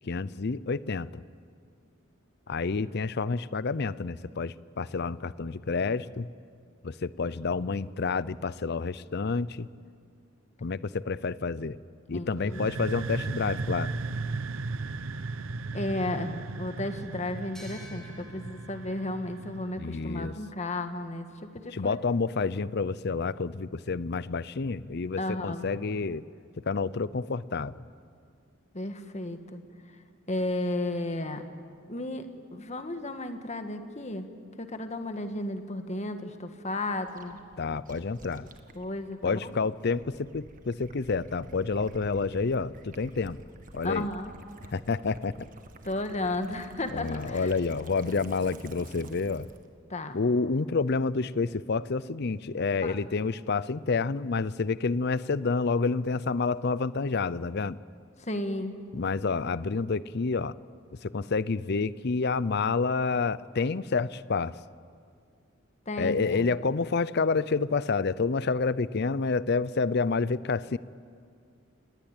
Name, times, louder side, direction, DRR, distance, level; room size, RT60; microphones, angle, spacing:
voice 1, 0.1-1.2 2.5-6.3 6.8-9.7 10.6-11.8 12.1-13.9 19.8-20.3 21.7-26.2 26.6-27.7 37.6-38.5 39.2-43.4 43.7-44.0 44.7-45.5 46.9-49.5 50.1-57.8 58.9-60.5 61.0-64.5 66.0-70.8, left 4 dB, 50° left, 18 dB, 0.6 m, -29 dB
voice 2, 12.1-12.6 15.7-22.0 25.2-25.7 28.7-29.6 30.3-31.4 31.9-32.3 32.5-34.3 34.6-37.4 38.7-39.5 43.8-44.3 45.8-47.5 49.9-50.2 52.8-53.0 58.2-58.7 65.8-66.5, left 1 dB, 35° left, 7 dB, 1.6 m, -33 dB
sound 1, 12.4-20.0, right 3 dB, 75° right, 0.7 m, -36 dB
sound 2, 17.5-20.9, left 2 dB, 5° left, 3.4 m, -54 dB
Gurgling / Liquid, 37.1-49.7, right 1 dB, 40° right, 1.7 m, -49 dB
28.5 x 20.5 x 8.9 m, 2.2 s
head